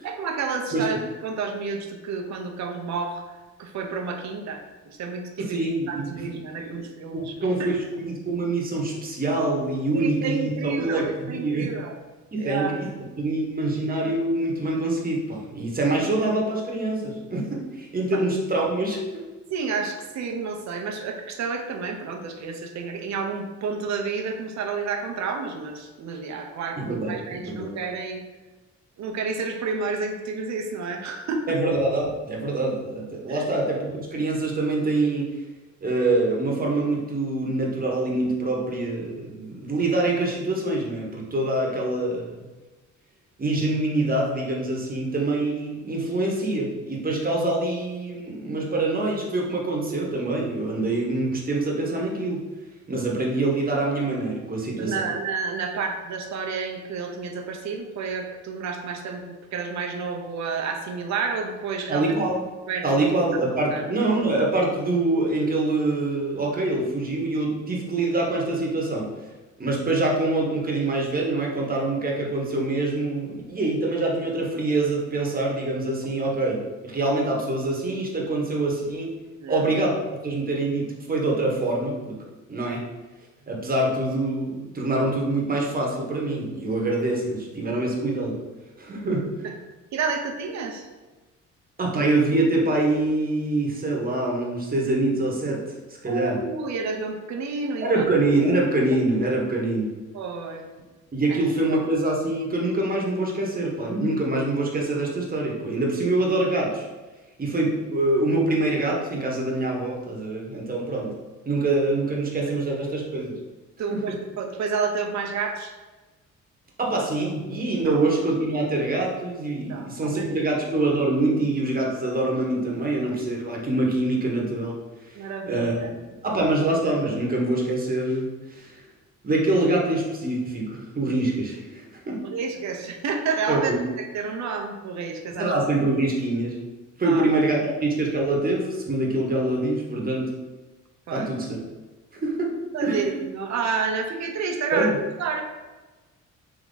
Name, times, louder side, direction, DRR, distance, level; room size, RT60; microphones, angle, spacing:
voice 1, 0.0-3.2 3.6-4.6 4.9-5.6 5.9-7.3 7.6-7.7 9.9-11.9 12.4-12.7 18.1-18.2 19.5-28.2 29.0-31.6 33.3-33.5 54.8-62.1 62.7-63.1 63.7-63.8 79.4-79.7 89.4-89.5 89.9-90.9 96.0-98.0 100.1-100.7 101.3-101.4 101.7-101.8 113.8-115.7 117.8-118.0 119.7-120.4 125.1-126.0 132.2-133.7 134.1-135.5 137.0-137.4 141.1-141.3 142.7-144.9 145.2-145.4, right 5 dB, 65° right, 3 dB, 0.8 m, -30 dB
voice 2, 5.4-6.8 7.1-11.7 12.3-12.9 13.2-19.2 26.8-27.8 31.5-35.3 35.8-42.3 43.4-52.4 52.9-55.0 61.9-62.4 62.8-69.1 69.6-79.1 79.5-82.2 82.5-82.8 83.5-88.4 88.8-89.5 91.8-95.7 96.0-96.4 97.8-99.9 101.1-106.9 107.4-111.1 111.5-113.3 113.9-114.1 116.8-124.8 125.0-125.9 126.2-128.8 129.2-132.2 133.5-133.8 135.4-136.6 137.0-140.4 141.1-141.6 142.1-142.5 142.8-143.1 144.7-145.0, right 2 dB, 30° right, -2 dB, 1.1 m, -25 dB
3.6 x 3.0 x 3.8 m, 1.2 s
cardioid pair, 90°, 30 cm